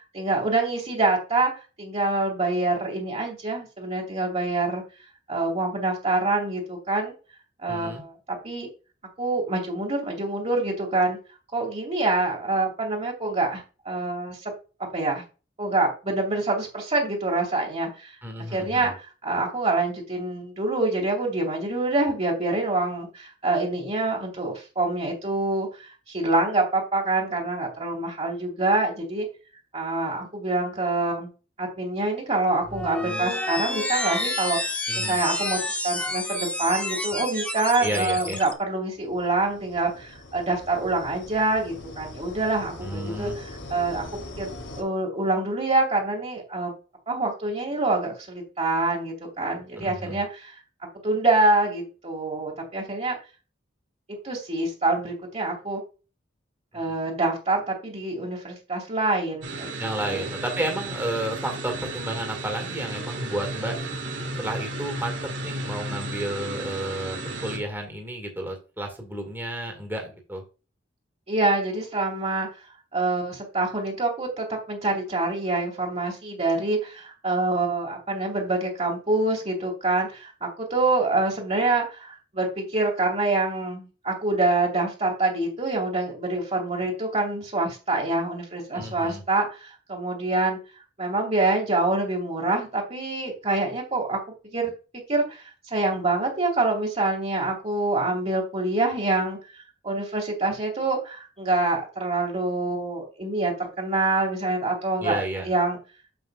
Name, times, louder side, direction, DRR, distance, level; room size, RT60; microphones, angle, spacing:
voice 1, 0.0-1.5 1.8-4.8 5.3-7.1 7.6-8.1 8.4-8.7 9.2-11.2 11.5-14.5 14.9-15.2 15.6-18.2 18.5-29.3 29.7-31.3 31.6-43.3 43.7-44.1 44.4-46.7 47.1-50.5 51.0-53.2 54.1-55.8 56.7-59.7 60.0-60.2 71.3-72.5 72.9-90.6 91.0-94.2 94.5-94.7 95.1-105.8, right 2 dB, 35° right, -1 dB, 2.3 m, -26 dB
voice 2, 7.7-8.0 18.2-18.9 34.9-35.2 37.8-38.4 42.8-43.4 49.8-50.2 56.7-56.9 59.8-63.8 64.4-70.4 88.7-89.2 105.0-105.5, right 1 dB, 10° right, 2 dB, 2.1 m, -32 dB
sine granulation, 32.6-38.5, left 2 dB, 10° left, 1.1 m, -29 dB
sound 1, 38.9-44.8, left 2 dB, 75° left, 2.8 m, -42 dB
sound 2, 59.4-67.6, right 2 dB, 70° right, 2.5 m, -33 dB
8.0 x 7.5 x 2.5 m, 0.32 s
head